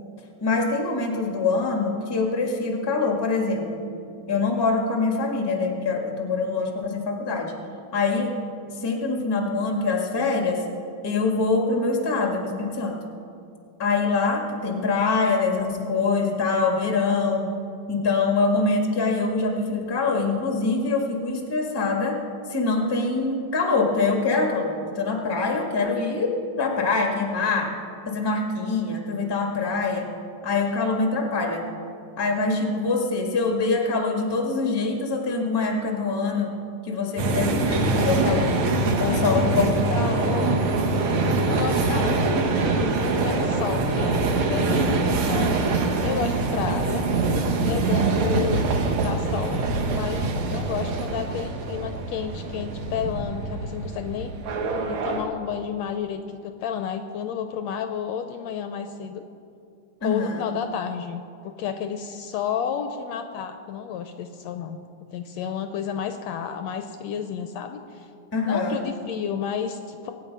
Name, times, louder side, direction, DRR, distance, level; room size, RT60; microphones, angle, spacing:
voice 1, 0.4-3.8 4.3-7.5 7.9-8.4 8.7-10.7 11.0-13.0 13.8-17.6 17.9-22.2 22.5-27.7 28.0-30.1 30.4-31.7 32.2-36.6 36.8-38.6 39.0-39.9 60.0-60.5 68.3-68.9, left 3 dB, 15° left, 2 dB, 1.1 m, -24 dB
sound 1, 37.2-55.2, right 3 dB, 70° right, 2.6 m, -24 dB
voice 2, 39.2-40.6 41.5-42.2 42.6-45.6 46.0-47.0 47.6-48.6 49.0-49.6 49.9-54.3 54.9-59.2 60.0-64.8 65.1-68.1 68.5-70.1, left 8 dB, 75° left, 7 dB, 1.7 m, -31 dB
23.5 x 9.3 x 5.4 m, 2.5 s
omnidirectional pair, 3.4 m